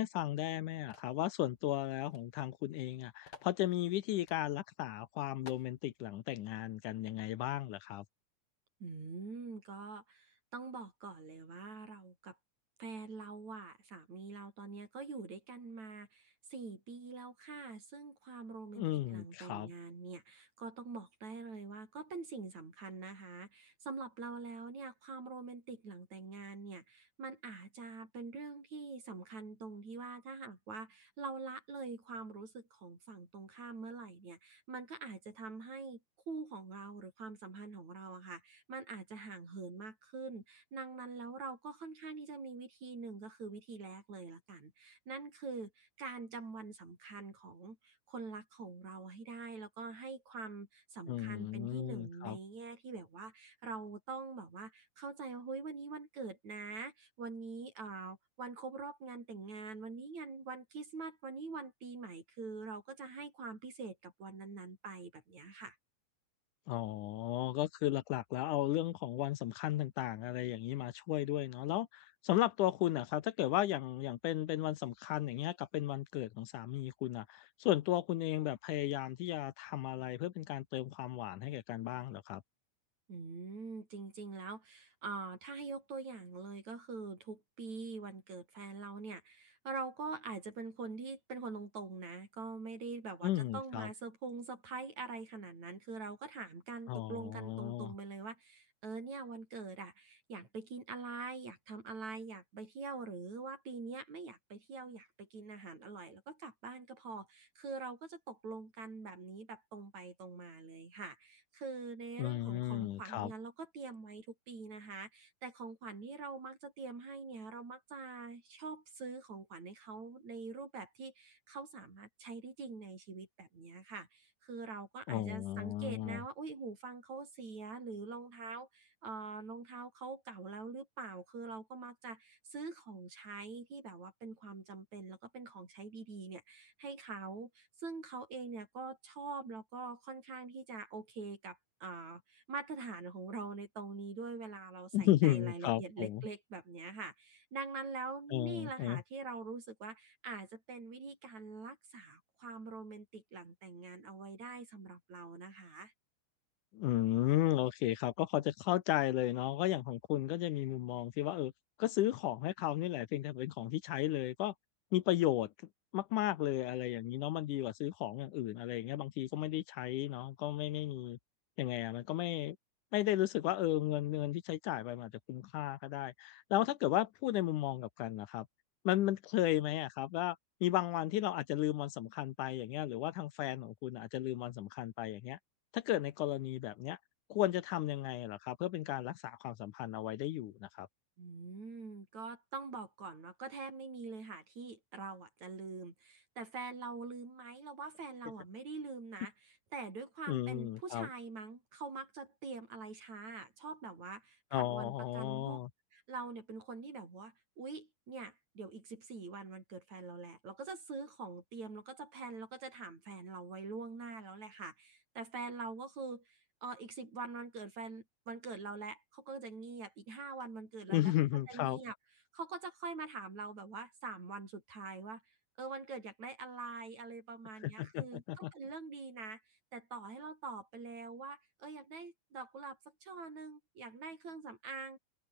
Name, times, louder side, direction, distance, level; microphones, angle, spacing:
voice 1, 0.0-8.0 18.8-19.7 51.1-52.4 66.7-82.4 93.2-93.9 96.9-97.9 112.2-113.3 125.1-126.2 144.9-146.3 148.3-149.0 156.7-161.5 161.8-164.5 164.9-165.5 165.9-171.2 171.6-172.6 172.9-178.5 178.9-180.4 180.6-185.4 185.7-187.0 187.3-190.9 200.3-201.1 204.5-205.7 220.9-221.8 227.6-228.5, left 14 dB, 80° left, 2.5 m, -34 dB
sound 1, 0.9-1.2 2.1-2.2 2.5-2.6 3.3-3.6 4.3-4.5 4.9-5.0 5.5-5.7, left 5 dB, 45° left, 4.2 m, -53 dB
voice 2, 8.8-10.3 10.5-12.4 12.8-36.0 36.3-65.8 83.1-155.9 191.2-199.3 199.7-205.6 205.9-216.2 216.6-221.1 221.5-222.0 222.3-225.2 225.6-229.4 229.7-235.0, right 4 dB, 65° right, 7.0 m, -45 dB
omnidirectional pair, 3.5 m